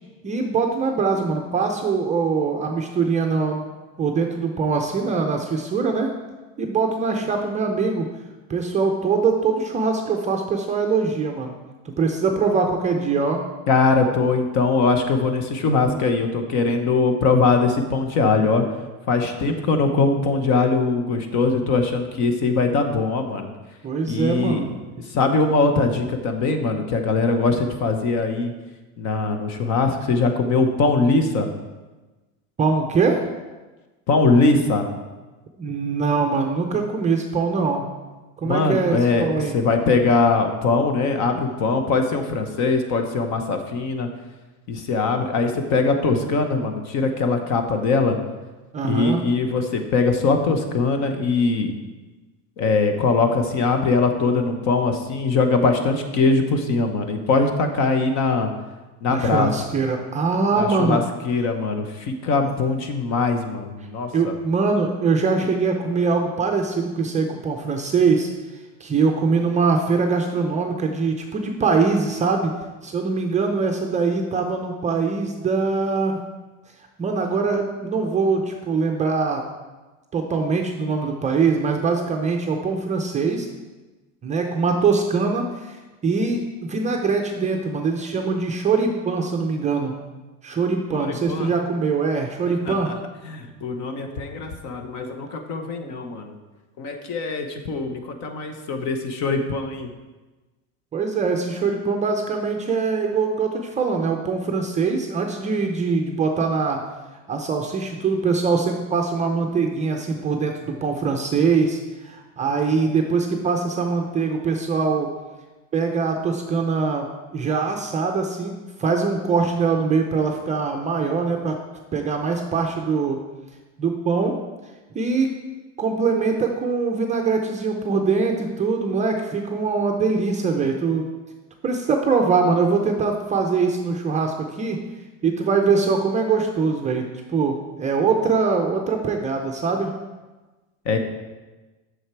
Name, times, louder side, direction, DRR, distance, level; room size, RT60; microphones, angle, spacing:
voice 1, 0.2-3.7 4.0-6.1 6.6-8.1 8.5-11.5 11.9-13.4 23.8-24.8 32.6-33.2 35.6-37.8 38.4-39.5 48.7-49.2 59.1-61.0 64.1-68.3 68.8-72.5 72.8-76.2 77.0-79.4 80.1-83.5 84.2-86.4 86.7-89.9 90.4-92.9 100.9-106.8 107.3-115.1 115.7-117.1 117.3-118.5 118.8-121.6 121.9-123.2 123.8-124.4 124.9-125.3 125.8-131.1 131.6-134.8 135.2-139.9, right 4 dB, 20° right, 3 dB, 0.5 m, -22 dB
voice 2, 13.7-18.6 19.1-23.5 24.0-24.6 25.0-28.5 29.0-31.5 34.1-34.9 38.4-44.1 44.7-48.2 48.8-51.7 52.6-58.5 59.0-59.7 60.6-64.3 90.9-91.5 92.6-92.9 93.3-96.3 96.8-99.9 140.8-141.0, left 3 dB, 45° left, 6 dB, 1.0 m, -21 dB
8.0 x 6.6 x 4.5 m, 1.2 s
supercardioid pair, 140°, 40 cm